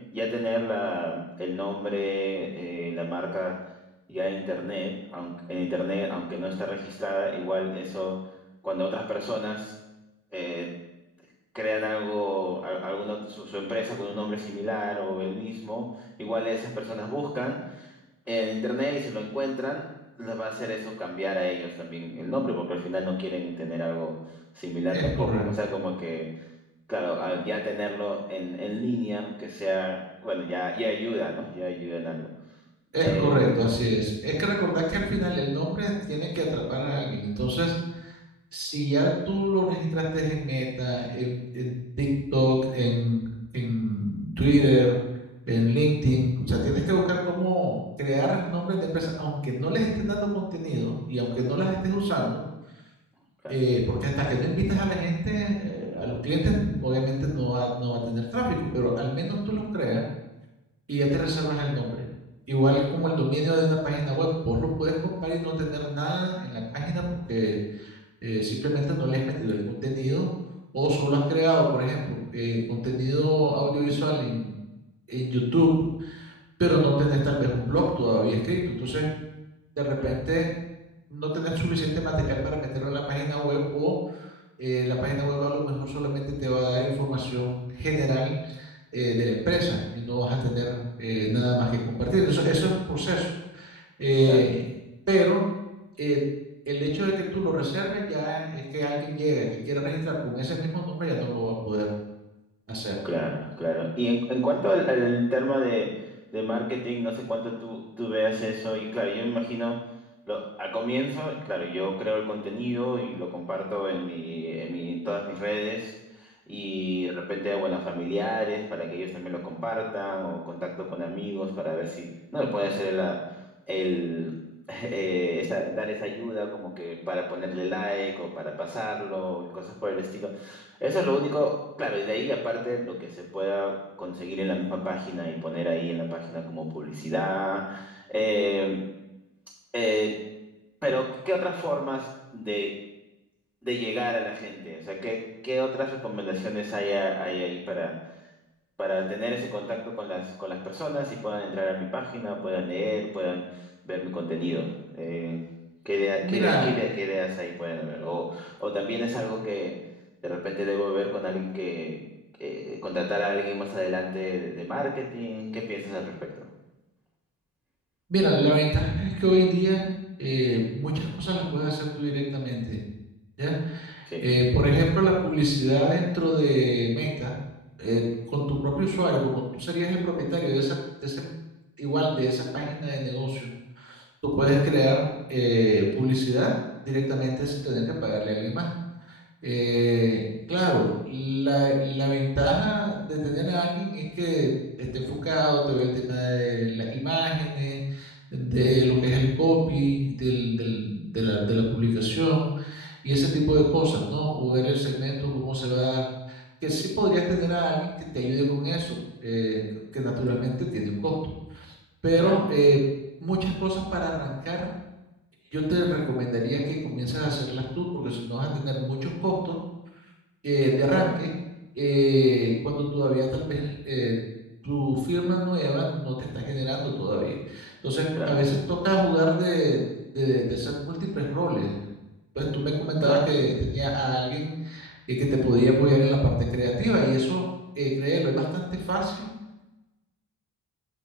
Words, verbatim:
ya tener la, el nombre, eh, la marca ya en internet, aunque, en internet, aunque no esté registrada, igual eso, cuando otras personas eh, crean algo, alguna, su, su empresa con un nombre similar o el mismo, igual esas personas buscan en internet y si lo encuentran, les va a hacer eso cambiar a ellos también el nombre, porque al final no quieren tener algo similar tampoco. O sea, como que, claro, al ya tenerlo en, en línea, que sea, bueno, ya, ya ayuda, ¿no? Ya ayuda en algo. Es eh, correcto, así es. Es que recordar que al final el nombre tiene que atrapar a alguien. Entonces, si ya tú lo registraste en Meta, en, en TikTok, en, en Twitter, en LinkedIn, o sea, tienes que buscar cómo crear nombres de empresas, aunque no les estés dando contenido y aunque no las estés usando, eh, porque hasta que no invitas a la gente, eh, a los clientes, obviamente no va, no va a tener tráfico, pero al menos tú los creas y ya te reservas el nombre. Igual como el dominio de una página web, vos lo puedes comprar y no tener nada en la página porque eh, simplemente no le has metido el contenido, o solo has creado, por ejemplo, eh, contenido audiovisual en en YouTube, pero no tenés tal vez un blog todavía escrito. Entonces, de repente, no tenés suficiente material para meterlo en la página web, o eh, la página web a lo mejor solamente te va a dar información general eh, de la empresa y no vas a tener eh, nada más que compartir. Eso, eso es un proceso. Eh, pero eh, el hecho de que tú lo reserves ya es que alguien llegue que quiera registrar con ese mismo nombre, ya no lo va a poder hacer. Claro, claro. Y en, en cuanto al, al tema de, de marketing, no sé cuánto tú, tú veas eso, y claro, yo me imagino, lo, al comienzo, claro, yo creo el contenido y lo comparto en, mi, en mi, todas mis redes, y de repente hago a los familiares para que ellos también lo compartan, o contacto con amigos para ver si no me puede hacer la, el, eh, esa, dar esa ayuda como que para ponerle like o para pasarlo, cosas por el estilo. Eso es lo único, claro, y de ahí aparte lo que se pueda conseguir en la misma página y poner ahí en la página como publicidad. Eh, eh, pero, ¿qué otras formas de, de llegar a la gente? O sea, ¿qué, qué otras recomendaciones hay, hay ahí para, para tener ese contacto con las, con las personas y puedan entrar a mi página, puedan leer, puedan ver mi contenido? Eh, ¿qué, idea, qué, idea, qué, idea, ¿Qué ideas ahí pueden ver? O, o también es algo que de repente debo ver con alguien que, que contratar a alguien más adelante de, de marketing. ¿Qué piensas al respecto? Mira, la ventaja es que hoy en día eh, muchas cosas las puedes hacer tú directamente, ¿ya? Sí. Eh, por ejemplo, la publicidad dentro de Meta, eh, con tu propio usuario, como tú serías el propietario de esa, de ese, igual de esa página de negocio, tú puedes crear eh, publicidad directamente sin tener que pagarle a alguien más. Eh, claro, la, la ventaja de tener a alguien es que esté enfocado, te ve el tema de las imágenes, de lo que es el copy, del, del, de, la, de la publicación y ese tipo de cosas, ¿no? O ver el segmento, cómo se va a dar, que sí podrías tener a alguien que te ayude con eso, eh, que naturalmente tiene un costo, pero eh, muchas cosas para arrancar. Yo te recomendaría que comiences a hacerlas tú, porque si no vas a tener muchos costos eh, de arranque, eh, cuando todavía tal vez eh, tu firma nueva no te está generando todavía. Entonces, a veces toca jugar de, de, de hacer múltiples roles. Pues tú me comentabas que tenías a alguien eh, que te podía apoyar en la parte creativa, y eso, eh, créelo, es bastante fácil.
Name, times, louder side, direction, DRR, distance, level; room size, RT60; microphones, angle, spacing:
voice 1, 0.1-3.5 4.1-8.1 8.6-9.7 10.3-10.7 11.5-17.9 18.3-19.8 20.2-24.1 24.5-26.3 26.9-32.3 33.0-33.5 53.4-53.6 80.0-80.2 94.2-94.4 103.0-105.9 106.3-109.7 110.3-122.1 122.3-124.3 124.7-138.8 139.7-140.1 140.8-142.7 143.6-145.2 145.4-147.9 148.8-154.7 155.0-155.4 155.8-159.7 160.2-162.0 162.4-166.1 174.0-174.3 212.2-212.4 221.0-221.2 228.2-228.4 233.0-233.2, equal, 5° left, -9 dB, 3.2 m, -30 dB
voice 2, 24.9-25.4 32.9-37.7 38.0-38.1 38.5-43.2 43.5-44.9 45.5-52.4 53.5-60.0 60.9-62.0 62.5-70.3 70.7-74.6 75.1-75.7 76.0-76.3 76.6-79.1 79.8-80.5 81.1-84.3 84.6-94.6 95.1-95.4 96.0-96.2 96.7-101.9 102.7-103.0 156.2-156.7 168.1-169.8 170.2-172.8 173.4-177.3 177.8-178.0 178.3-180.7 181.0-181.3 181.8-183.5 183.8-184.0 184.4-186.6 186.8-188.7 189.1-190.2 190.5-194.5 194.8-209.0 209.2-209.6 209.9-211.2 211.5-211.7 212.0-212.8 213.2-214.7 215.5-219.6 220.4-221.3 221.7-224.1 224.6-229.8 230.1-231.9 232.3-236.2 236.5-237.4 237.8-239.3, right 1 dB, 35° right, -2 dB, 3.2 m, -25 dB
14.0 x 5.8 x 3.2 m, 0.94 s
cardioid pair, 60°, 38 cm